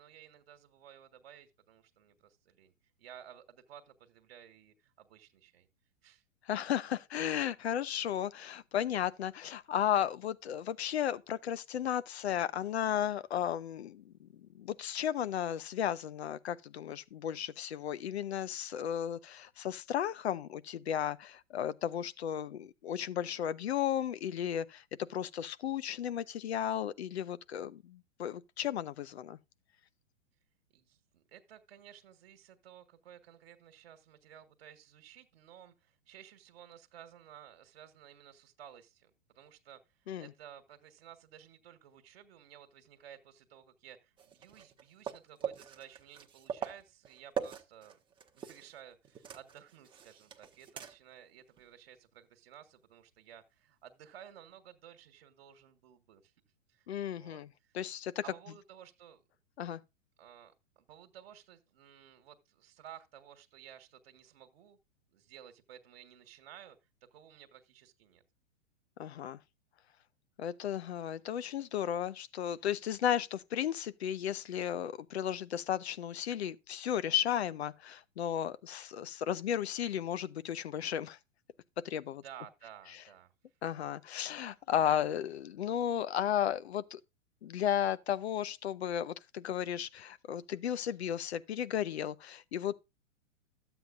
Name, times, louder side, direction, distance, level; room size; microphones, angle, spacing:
voice 1, 0.0-2.7 3.0-5.7 6.0-6.2 30.7-48.0 48.3-56.3 56.7-57.8 58.2-59.2 60.2-64.8 65.1-66.8 67.1-68.2 82.1-83.3, right 10 dB, 50° right, 1.5 m, -55 dB
voice 2, 6.5-24.8 25.1-29.4 40.1-40.3 56.9-57.5 57.7-58.2 59.6-59.8 69.0-69.4 70.4-81.2 81.8-82.2 83.6-87.0 87.4-92.7, left 10 dB, 55° left, 0.7 m, -34 dB
sound 1, 44.2-48.8 49.0-51.2 51.6-51.7 54.2-54.3, right 7 dB, 10° right, 0.9 m, -43 dB
13.5 x 8.0 x 2.5 m
figure-of-eight pair, 105°, 38 cm